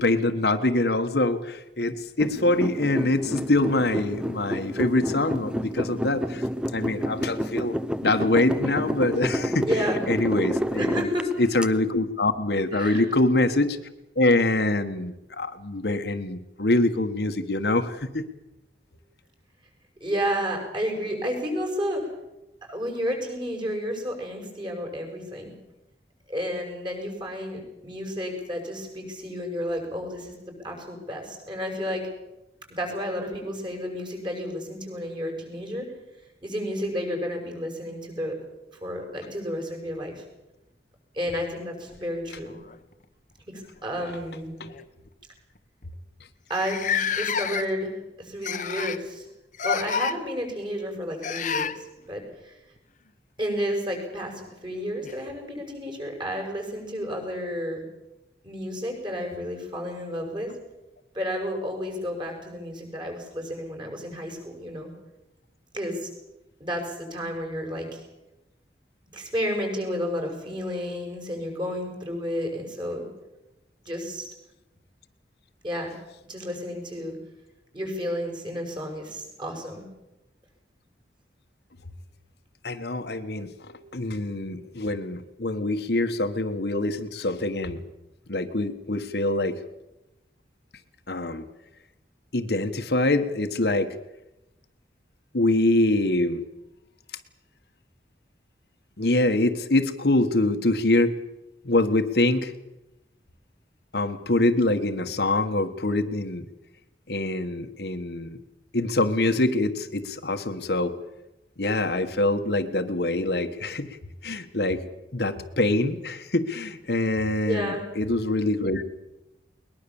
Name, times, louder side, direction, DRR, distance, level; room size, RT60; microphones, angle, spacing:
voice 1, 0.0-11.0 11.4-13.8 14.1-18.2 42.3-42.4 44.0-44.1 44.6-44.8 82.6-87.8 88.3-89.6 91.1-91.5 92.3-94.0 95.3-96.4 99.0-101.1 101.6-102.5 103.9-106.5 107.1-108.4 108.7-110.9 111.6-114.0 114.2-114.8 115.1-118.9, left 2 dB, 65° left, 7 dB, 1.4 m, -24 dB
sound 1, 2.2-11.7, equal, 5° right, 0.7 m, -29 dB
voice 2, 9.6-10.0 10.8-11.3 12.7-13.0 20.0-22.1 22.7-25.5 26.3-32.0 32.7-35.9 36.4-38.4 38.8-40.2 41.1-42.6 43.5-44.5 46.5-49.3 49.6-52.5 53.4-57.8 58.4-60.5 61.1-64.9 65.7-66.1 66.6-68.0 69.1-73.1 73.8-74.3 75.6-75.9 76.3-77.2 77.7-79.8 117.5-117.8, equal, 25° right, 3 dB, 6.1 m, -31 dB
sound 2, 41.9-43.0 44.1-44.3 44.7-44.8 45.6-45.7 45.8-45.9 46.5-47.9 48.4-49.1 49.5-50.2 51.2-51.7 53.9-54.0 55.0-55.1, left 7 dB, 45° left, 1.1 m, -29 dB
22.0 x 20.5 x 7.1 m, 0.95 s
head